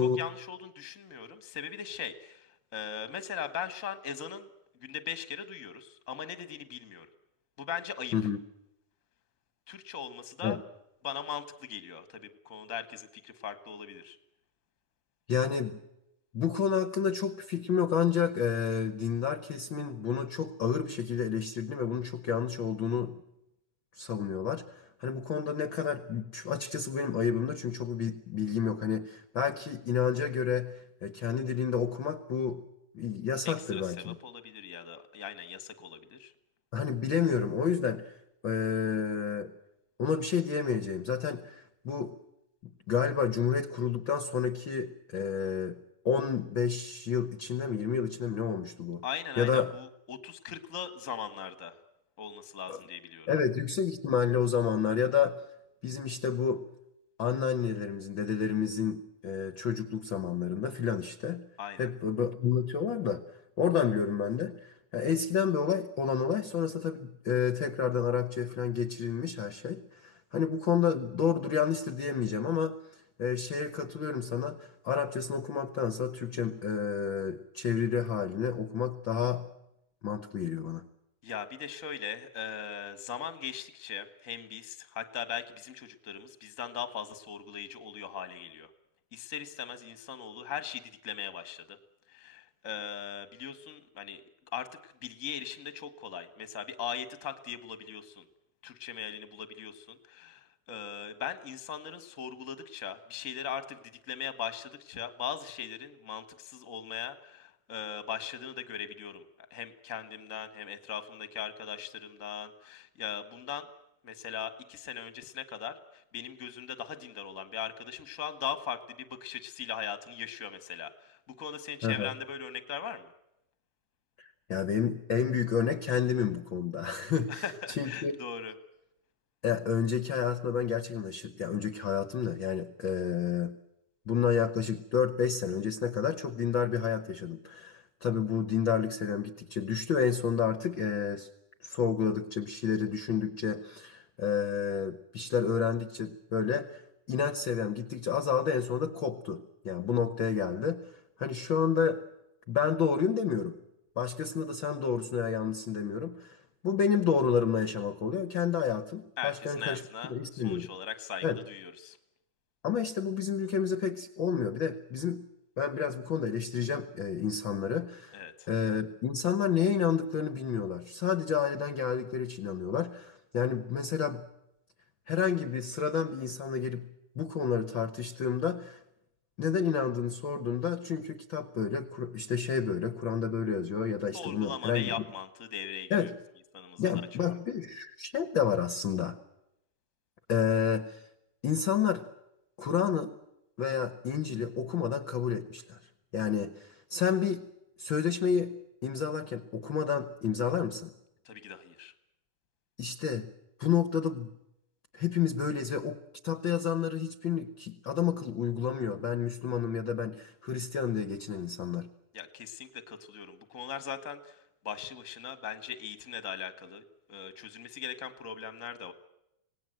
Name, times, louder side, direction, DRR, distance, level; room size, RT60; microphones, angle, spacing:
voice 1, 0.0-4.5 4.8-7.1 7.6-8.1 9.7-10.6 11.0-14.2 33.4-36.3 49.0-51.8 52.2-53.3 61.6-61.9 81.2-88.7 89.1-91.8 92.1-94.2 94.5-98.3 98.6-113.7 114.0-123.1 127.3-128.5 159.2-162.0 168.1-168.5 184.1-186.1 186.5-187.1 201.2-201.9 212.1-216.8 217.1-218.9, left 9 dB, 45° left, 11 dB, 1.0 m, -39 dB
voice 2, 15.3-15.8 16.3-23.2 24.0-24.7 25.0-32.6 32.9-34.2 36.7-38.1 38.4-39.5 40.0-42.1 42.9-45.8 46.0-49.0 49.4-49.7 52.7-52.8 53.3-55.4 55.8-56.6 57.2-61.5 61.8-63.2 63.6-72.8 73.2-79.5 80.0-80.9 121.8-122.1 124.5-128.1 129.4-133.6 134.1-141.3 141.6-146.8 147.1-150.9 151.2-152.0 152.5-153.6 154.0-156.4 156.6-160.7 161.2-161.4 162.6-165.3 165.6-168.2 168.5-174.3 175.1-176.9 177.2-178.8 179.4-184.9 185.9-186.1 186.8-189.2 190.3-191.0 191.4-192.1 192.6-193.1 193.6-195.8 196.1-197.5 197.8-200.9 202.8-203.3 203.6-204.3 204.9-211.9, left 7 dB, 70° left, 11 dB, 1.2 m, -30 dB
26.5 x 18.5 x 7.8 m, 0.85 s
omnidirectional pair, 3.7 m